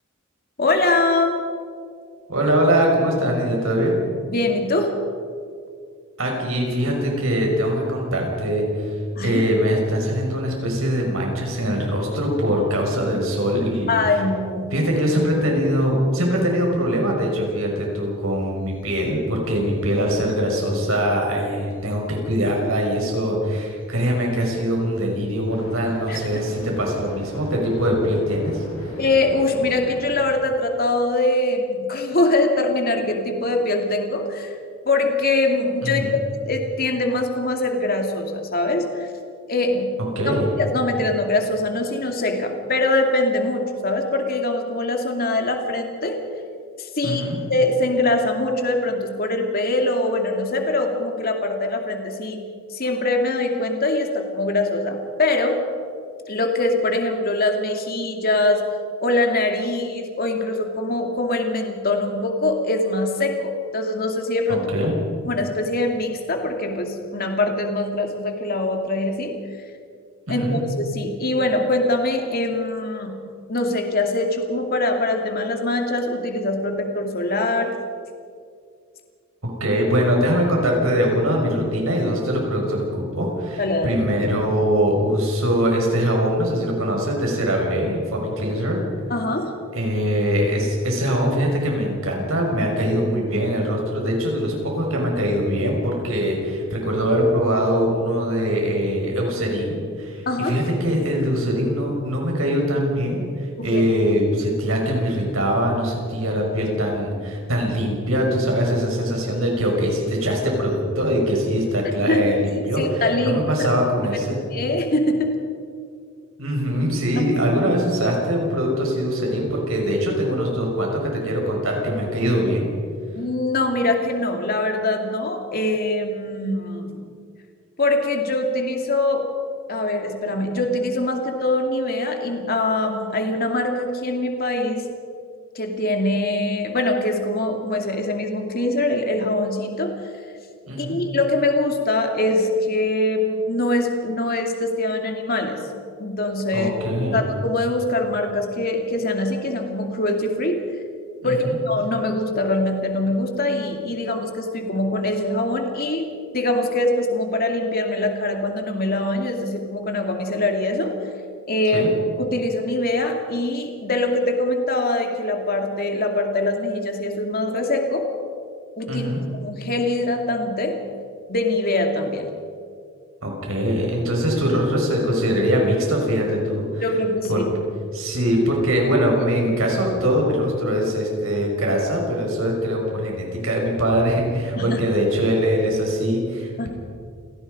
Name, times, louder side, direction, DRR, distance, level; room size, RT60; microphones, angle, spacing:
voice 1, 0.6-1.4 4.3-4.9 9.2-9.4 13.9-14.7 26.1-26.2 29.0-34.5 34.9-36.0 36.5-39.1 39.5-39.9 40.2-46.2 46.8-47.2 47.5-52.4 52.7-55.5 56.3-58.6 59.0-64.7 65.3-69.3 70.3-73.2 73.5-77.7 83.6-83.9 89.1-89.5 100.3-100.6 103.6-103.8 112.0-112.2 112.8-113.7 114.5-115.3 123.1-127.1 127.8-129.2 129.7-134.8 135.5-139.9 140.8-145.6 146.0-146.7 147.1-150.6 151.2-156.0 156.3-160.9 161.5-161.9 162.2-168.0 168.8-169.1 169.4-170.7 171.3-172.3 176.8-177.5 184.5-184.8 186.6-186.7, left 2 dB, 50° left, 4 dB, 2.5 m, -23 dB
voice 2, 2.3-4.0 6.2-8.9 9.2-13.9 14.7-28.9 35.8-36.2 40.2-40.5 47.0-47.4 64.5-64.9 70.3-70.6 79.4-88.8 89.7-103.2 103.6-114.4 116.4-122.7 140.7-141.0 146.5-147.2 151.2-151.6 161.7-161.9 168.9-169.2 173.2-176.8 177.3-177.4 177.9-186.7, equal, 90° right, 0 dB, 6.0 m, -22 dB
sound 1, 25.5-30.1, left 1 dB, 70° left, 7.6 m, -37 dB
28.5 x 18.5 x 5.3 m, 2.3 s
head